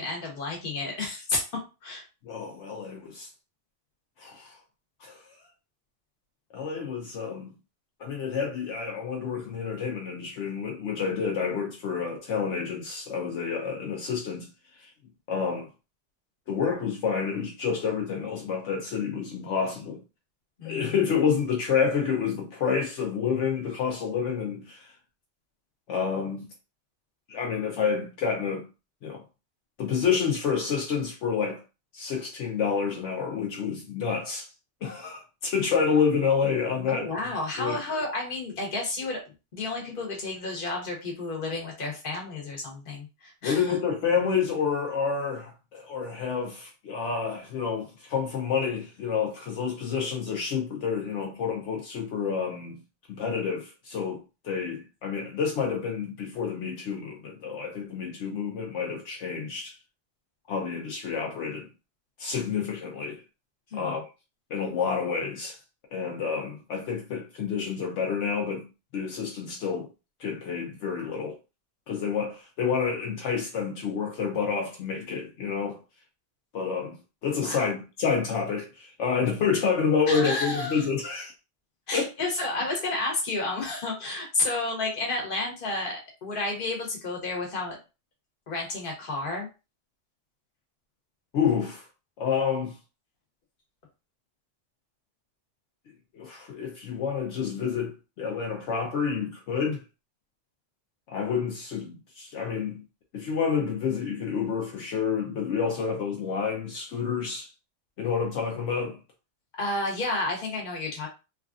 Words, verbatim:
end up liking it. So. No, L A was... L A was, um, I mean, it had the, I, I wanted to work in the entertainment industry, which I did. I worked for uh, talent agents. I was a uh, an assistant. Um, the work was fine. It was just everything else about that city was impossible. Mm-hmm. If it wasn't the traffic, it was the price of living, the cost of living. And, um, I mean, if I had gotten a, you know, the positions for assistants were like sixteen dollars an hour, which was nuts. To try to live in L A on that. Oh, wow. How, how, I mean, I guess you would, the only people who could take those jobs are people who are living with their families or something. Living with their families or are, or have, uh, you know, come from money, you know, because those positions are super, they're, you know, quote unquote, super um, competitive. So they, I mean, this might have been before the Me Too movement, though. I think the Me Too movement might have changed how the industry operated significantly. Mm-hmm. Um, in a lot of ways. And um, I think that conditions are better now, but the assistants still get paid very little because they want they want to entice them to work their butt off to make it, you know? But um, that's a side side topic. Uh, I know we're talking about where to visit. Yeah, so I was going to ask you, um, so like in Atlanta, would I be able to go there without renting a car? Oof. Um, If you want to just visit Atlanta proper, you could. I wouldn't, I mean, if you wanted to visit, you could Uber for sure, but we also have those Lime scooters. You know what I'm talking about? Uh, yeah, I think I know what you're talking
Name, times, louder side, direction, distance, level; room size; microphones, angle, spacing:
voice 1, 0.0-2.0 20.6-20.9 36.9-39.2 39.5-43.8 63.7-63.9 77.4-77.7 80.1-80.8 81.9-87.8 88.5-89.5 109.6-111.1, left 2 dB, 50° left, 1.1 m, -31 dB
voice 2, 2.2-3.3 4.2-4.6 5.0-5.2 6.5-7.6 8.0-14.5 14.8-14.9 15.3-15.7 16.5-20.0 20.6-24.9 25.9-26.5 27.3-28.7 29.0-29.2 29.8-31.6 31.9-34.5 34.8-37.1 37.6-37.8 43.4-52.8 53.1-59.7 60.5-61.7 62.2-63.2 63.7-64.0 64.5-65.6 65.9-68.7 68.9-69.9 70.2-71.4 71.9-75.8 76.5-81.3 81.9-82.1 91.3-91.9 92.2-92.8 96.1-99.8 101.1-102.8 103.1-107.5 108.0-109.0, left 6 dB, 75° left, 0.9 m, -29 dB
3.2 x 2.4 x 2.4 m
omnidirectional pair, 1.2 m